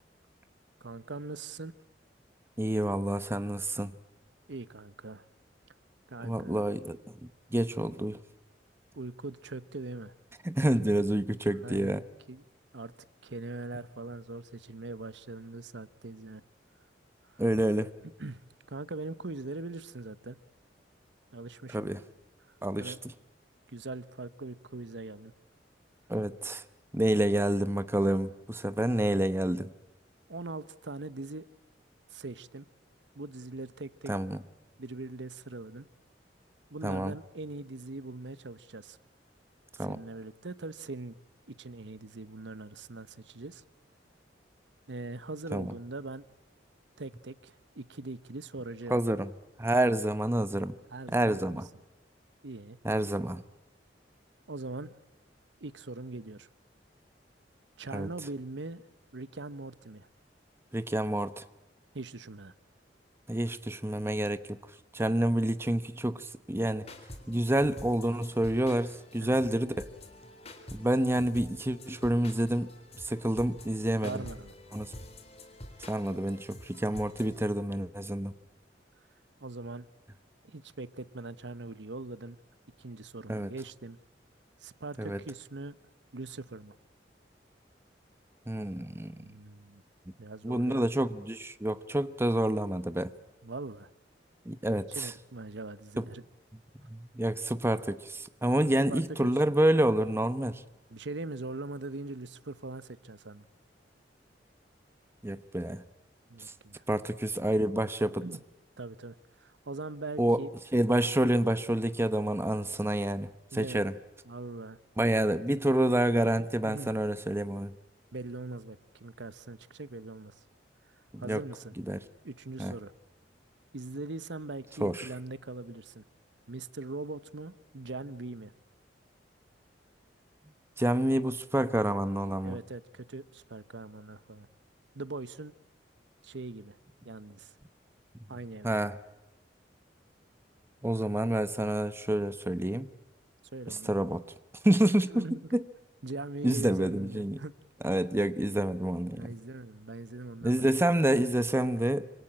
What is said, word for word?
Kankam nasılsın? İyi vallahi sen nasılsın? İyi kanka. Kanka Vallahi geç oldu. uyku çöktü değil mi? Biraz uyku çöktü Aynen ya. ki artık kelimeler falan zor seçilmeye başlandığı saatteyiz yani. Öyle öyle. Kanka benim quizleri bilirsin zaten. Alışmışsın. Tabii Böyle alıştım. güzel farklı bir quiz'e geldim. Evet. Neyle geldin bakalım? Bu sefer neyle geldin? on altı tane dizi seçtim. Bu dizileri tek tek Tamam. birbiriyle sıraladım. Tamam. Bunlardan en iyi diziyi bulmaya çalışacağız. Tamam. Seninle birlikte. Tabii senin için en iyi diziyi bunların arasından seçeceğiz. Ee, hazır Tamam. olduğunda ben tek tek ikili ikili soracağım. Hazırım. Her zaman hazırım. Her Her zaman zaman. hazırsın. İyi. Her zaman. O zaman ilk sorum geliyor. Evet. Chernobyl mi, Rick and Morty mi? Rick and Morty. Hiç düşünmeden. Hiç düşünmeme gerek yok. Çernobil'i çünkü çok s- yani güzel olduğunu söylüyorlar. Güzeldir de. Ben yani bir iki üç bölüm izledim. Sıkıldım, izleyemedim. Sarmadı mı? Onu sarmadı beni çok. Rick and Morty bitirdim ben en azından. O zaman hiç bekletmeden Chernobyl'i yolladım. İkinci soruma Evet. geçtim. Evet. Spartacus mü, Lucifer mı? Hmm. Biraz Bunda da zorlayayım mı? çok düş yok, çok da zorlamadı be. Valla. Evet. Seçemedik mi acaba Sp- dizileri? Yok, Spartaküs. Ama yani ilk Spartacus. turlar böyle olur normal. Bir şey değil mi? Zorlamada deyince Lucifer falan seçeceksin sandım. Yok be. Yok ya. Spartaküs ayrı başyapıt. Tabii tabii. O zaman belki O şey başrolün başroldeki adamın anısına yani değil mi? seçerim. Allah. Bayağı da bir turda daha garanti, ben sana öyle söyleyeyim onu. Belli olmaz bak. Kimin karşısına çıkacak belli olmaz. Hazır Yok, mısın? gider. Üçüncü Heh, soru. İzlediysen belki sor. ikilemde kalabilirsin. mister Robot mu? Gen V mi? Cemvi bu süper kahramanlı olan mı? Evet evet kötü süper kahramanlar falan. The Boys'un şeyi gibi. Yalnız. Aynı evren. Ha, o zaman ben sana şöyle söyleyeyim. Söyle mister bakalım. Robot. Gen V'yi de izledin İzlemedim mi? çünkü. Evet, yok izlemedim onu Ya ya. izlemedim. Ben izledim ondan bahsediyorum. İzlesem de izlesem de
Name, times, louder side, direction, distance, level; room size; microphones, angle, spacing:
voice 1, 0.8-1.7 4.5-5.2 6.1-6.6 9.0-10.1 11.5-12.0 12.3-12.4 12.7-12.9 13.2-16.4 17.2-17.4 18.2-18.4 18.7-20.4 21.3-21.9 22.8-23.0 23.7-25.3 30.3-31.5 32.1-32.7 33.1-34.1 34.8-35.9 36.7-39.0 39.8-41.1 41.5-43.6 44.9-46.2 47.0-49.0 50.9-51.6 52.4-52.8 54.5-54.9 55.6-56.5 57.8-58.8 59.1-60.1 61.9-62.5 69.2-69.4 74.0-74.5 79.4-79.9 80.4-82.4 82.8-84.0 84.6-85.7 86.1-86.8 89.1-89.8 90.2-90.9 93.4-93.9 95.0-96.2 98.9-99.3 100.9-103.5 106.3-106.8 108.2-108.4 108.8-110.5 113.5-113.8 114.2-114.8 115.3-115.7 116.6-116.9 118.1-120.4 121.2-121.7 122.2-122.9 123.7-126.0 126.5-128.5 132.4-134.5 134.9-135.5 136.2-136.8 137.0-137.5 138.3-138.7 143.5-144.0 145.1-145.4 146.0-147.5 149.1-150.7, right 2 dB, 90° right, 1.0 m, -41 dB
voice 2, 2.6-3.9 6.2-7.0 7.5-8.2 10.4-12.0 17.4-17.9 21.7-22.0 22.6-22.9 26.1-26.6 26.9-29.7 34.1-34.4 36.8-37.1 39.8-40.0 45.5-45.7 48.9-49.3 49.6-50.8 51.1-51.7 52.8-53.4 57.9-58.1 60.7-61.4 63.3-64.6 64.9-66.9 67.3-69.9 70.7-72.7 73.0-74.2 74.7-74.9 75.9-78.3 83.3-83.5 85.0-85.2 88.5-89.2 90.4-93.1 94.5-95.1 96.0-96.1 96.9-100.6 105.2-105.8 106.9-108.3 110.2-110.4 110.7-113.9 115.0-117.7 121.1-121.4 121.9-122.0 122.6-122.7 124.8-125.1 130.8-132.6 138.6-139.0 140.8-142.9 143.7-144.2 144.6-145.2 145.5-145.6 146.4-147.4 147.8-149.3 150.4-152.1, right 1 dB, 15° right, 0.9 m, -28 dB
sound 1, 66.8-77.5, left 1 dB, 35° left, 3.8 m, -48 dB
26.5 x 25.5 x 8.7 m
head